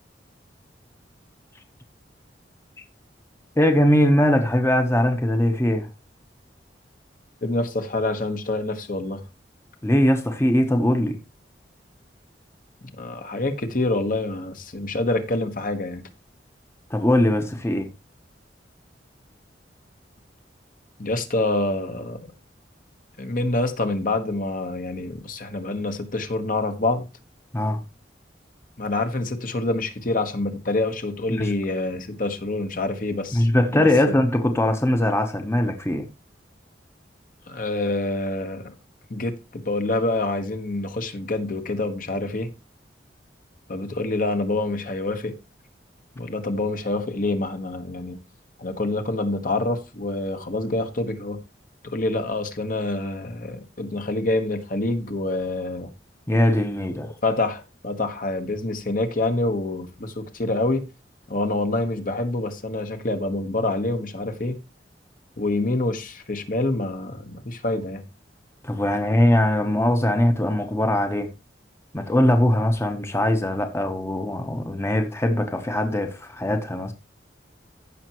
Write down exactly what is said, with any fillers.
ايه يا جميل، مالك يا حبيبي؟ قاعد زعلان كده ليه؟ في ايه؟ سيب نفسي في حالي عشان مش طايق نفسي والله. ليه يا اسطى؟ في ايه؟ طب قول لي. آه، حاجات كتير والله بس مش قادر اتكلم في حاجة يعني. طب قول لي بس في ايه؟ يا اسطى، منا يا اسطى من بعد ما يعني بص احنا بقالنا ست شهور نعرف بعض. اه. ما انا عارف ان ست شهور ده مش كتير عشان ما تتريقش وتقول مش لي آه، ست شهور مش عارف ايه مش بس بتريق يا بس اسطى، انت كنتوا على سم زي العسل، مالك في ايه؟ آه جيت بقول لها بقى عايزين نخش في الجد وكده ومش عارف ايه. فبتقول لي لا انا بابا مش هيوافق. بقول لها طب بابا مش هيوافق ليه؟ ما احنا يعني احنا كلنا كنا بنتعرف وخلاص جاي اخطبك اهو. تقول لي لا اصل انا ابن خالي جاي من الخليج و- يا دي النيلة. وفتح فتح بيزنس هناك يعني وفلوسه كتيرة قوي. وانا والله مش بحبه بس انا شكلي ابقى مجبر عليه ومش عارف ايه. ويمين وش في شمال ما مفيش فايدة يعني. طب يعني ايه؟ يعني لما مؤاخذة، يعني ايه هتبقى مجبرة عليه؟ ما تقول لابوها مثلا مش عايزة، لا، و- وان هي بتحبك او في حد في حياتها مثلا.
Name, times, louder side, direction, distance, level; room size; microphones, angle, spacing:
voice 1, 3.6-5.9 9.8-11.2 16.9-17.9 27.5-27.8 31.3-31.5 33.3-36.1 56.3-57.1 68.6-71.3 71.9-76.9, left 1 dB, 15° left, 0.9 m, -21 dB
voice 2, 7.4-9.2 13.0-16.1 21.0-22.3 23.2-27.1 28.8-33.5 33.7-34.2 37.5-38.7 39.1-42.5 43.7-45.3 46.1-48.2 48.6-51.4 51.8-55.9 57.2-60.9 61.3-64.6 65.4-68.1, left 2 dB, 50° left, 1.2 m, -26 dB
15.0 x 5.9 x 3.0 m
head